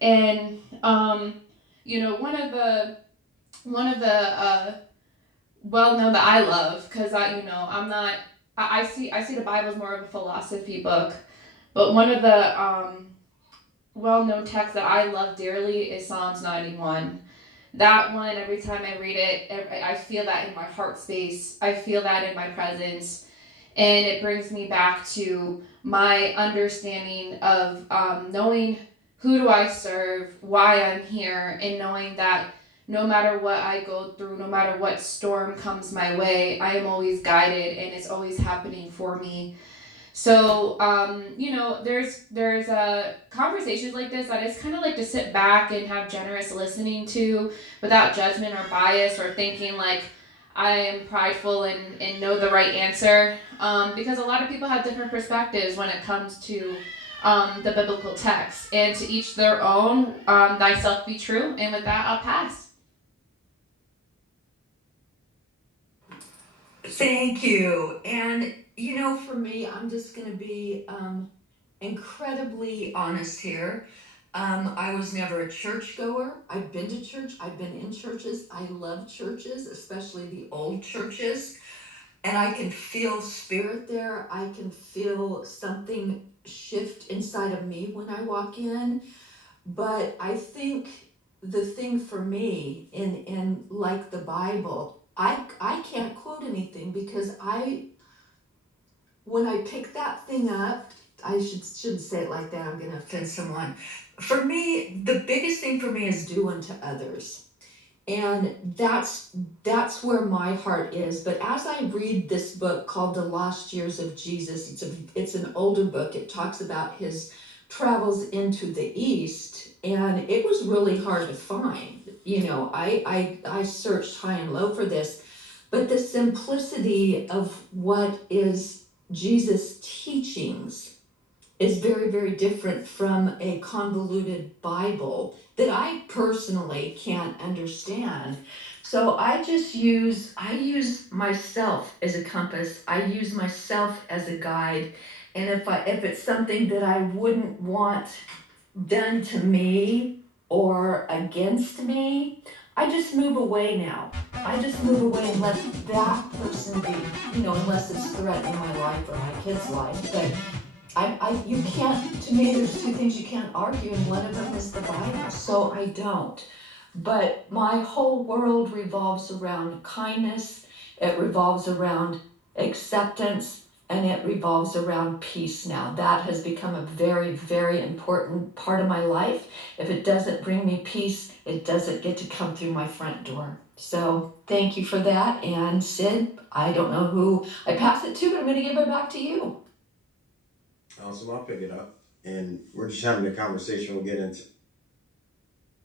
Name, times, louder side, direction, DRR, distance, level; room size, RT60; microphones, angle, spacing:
voice 1, 0.0-1.3 1.9-2.9 3.6-4.7 5.6-8.2 8.6-11.5 11.7-13.1 13.9-17.2 17.7-23.2 23.8-25.5 25.8-28.8 29.2-32.4 32.9-50.0 50.5-62.5, left 1 dB, 15° right, -6 dB, 1.0 m, -23 dB
voice 2, 66.8-68.5 68.8-71.2 71.8-74.0 74.3-86.2 86.4-89.4 89.6-91.0 91.4-94.9 95.2-97.8 99.3-100.8 101.2-107.4 108.1-122.0 122.2-128.7 129.1-130.9 131.6-135.3 135.6-148.4 148.7-150.1 150.5-154.1 154.4-160.5 160.9-172.2 172.5-173.6 173.9-189.5, right 1 dB, 5° left, -5 dB, 1.1 m, -27 dB
Simple Hardstyle Melody, 154.1-161.0 161.3-163.4 163.7-165.8, left 1 dB, 85° left, 1.4 m, -33 dB
voice 3, 191.0-191.8 192.2-194.4, left 1 dB, 35° left, -5 dB, 1.0 m, -30 dB
3.1 x 2.3 x 2.7 m, 0.40 s
head